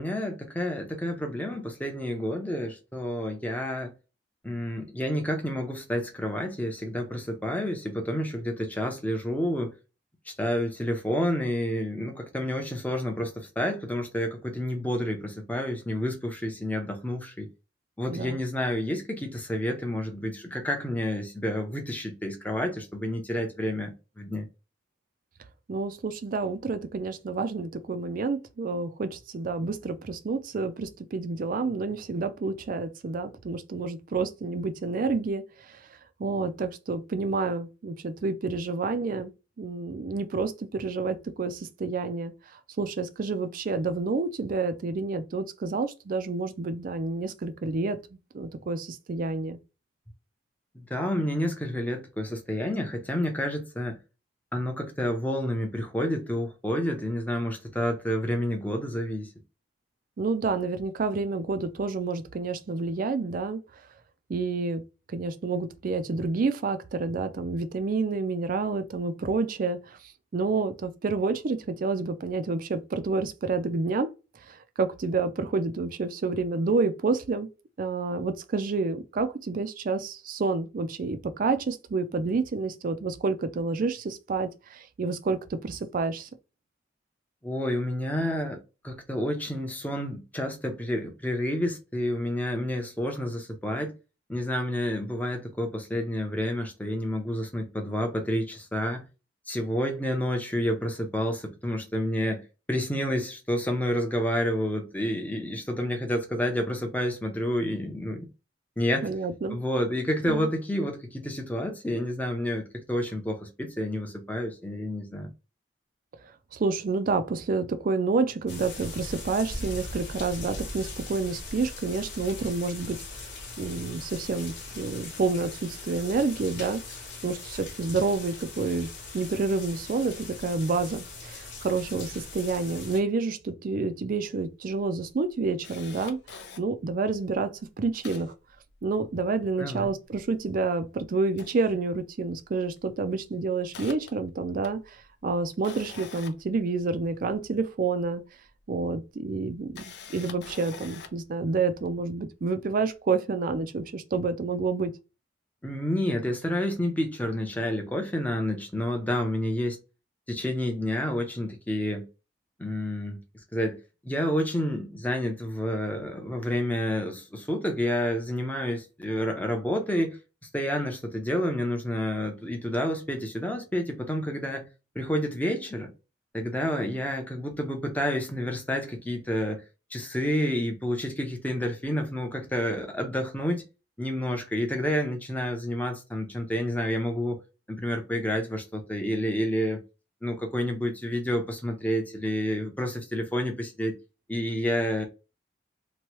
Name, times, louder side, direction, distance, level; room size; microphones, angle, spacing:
voice 1, 0.0-3.9 4.4-9.7 10.3-17.5 18.0-24.5 50.7-54.0 54.5-59.3 87.4-93.9 94.3-99.0 99.5-102.4 102.7-108.3 108.8-109.1 109.5-115.3 139.6-139.9 155.6-159.8 160.3-162.1 162.6-163.2 163.5-163.8 164.0-170.2 170.5-174.7 174.9-175.9 176.3-179.6 179.9-183.6 184.0-187.4 187.7-189.8 190.2-194.0 194.3-195.1, equal, 10° left, 0.7 m, -29 dB
voice 2, 18.1-18.4 25.7-35.4 36.2-39.3 39.6-42.3 42.8-48.0 48.3-49.6 60.2-63.6 64.3-64.8 65.1-70.0 70.3-74.1 74.5-77.5 77.8-86.3 109.0-109.6 110.2-110.5 116.5-123.0 123.6-126.8 127.2-128.9 129.1-137.5 137.8-138.3 138.8-144.8 145.2-148.2 148.7-149.8 150.1-154.9, right 4 dB, 50° right, 0.4 m, -29 dB
sound 1, 118.5-133.0, left 2 dB, 80° left, 1.1 m, -40 dB
Camera, 134.0-134.1 134.4-134.5 135.0-136.6 137.2-137.3 137.6-139.2 139.6-140.8 141.2-142.4 142.6-142.9 143.3-147.4 148.4-148.5 149.5-151.3 151.9-152.0, left 5 dB, 65° left, 0.5 m, -46 dB
3.0 x 2.2 x 2.9 m
head